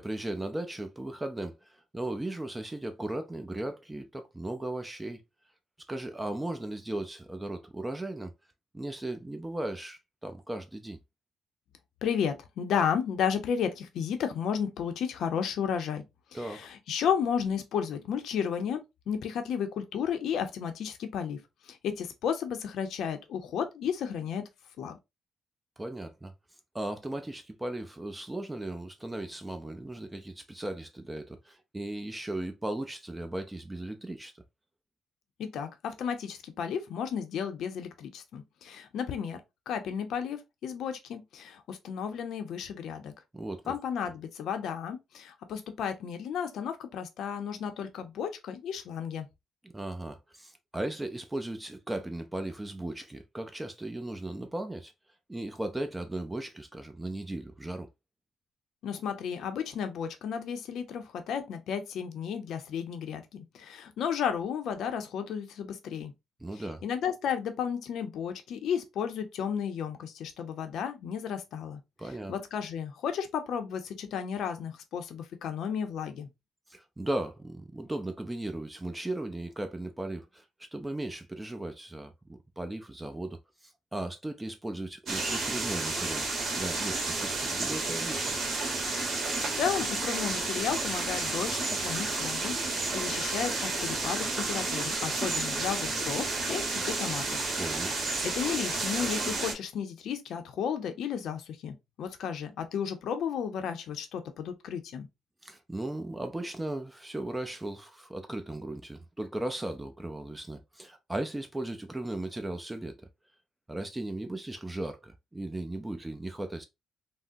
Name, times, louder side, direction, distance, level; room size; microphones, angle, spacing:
voice 1, 0.0-5.2 5.9-8.3 8.7-11.0 16.3-16.7 25.8-26.3 26.7-34.3 43.3-43.7 49.6-54.9 55.3-57.9 66.4-66.8 72.0-72.3 76.7-86.3 86.5-87.0 87.2-88.4 97.5-98.0 105.4-113.1 113.7-116.6, right 1 dB, 15° right, 0.5 m, -37 dB
voice 2, 12.0-16.0 16.3-21.4 21.6-24.5 24.8-25.0 35.4-39.4 39.7-43.1 43.7-49.3 58.8-66.1 66.8-71.8 72.3-76.3 89.6-97.4 97.9-105.1, left 7 dB, 75° left, 0.6 m, -33 dB
sound 1, 85.1-99.5, right 3 dB, 55° right, 1.1 m, -31 dB
3.6 x 2.0 x 2.6 m
cardioid pair, 90°, 0 cm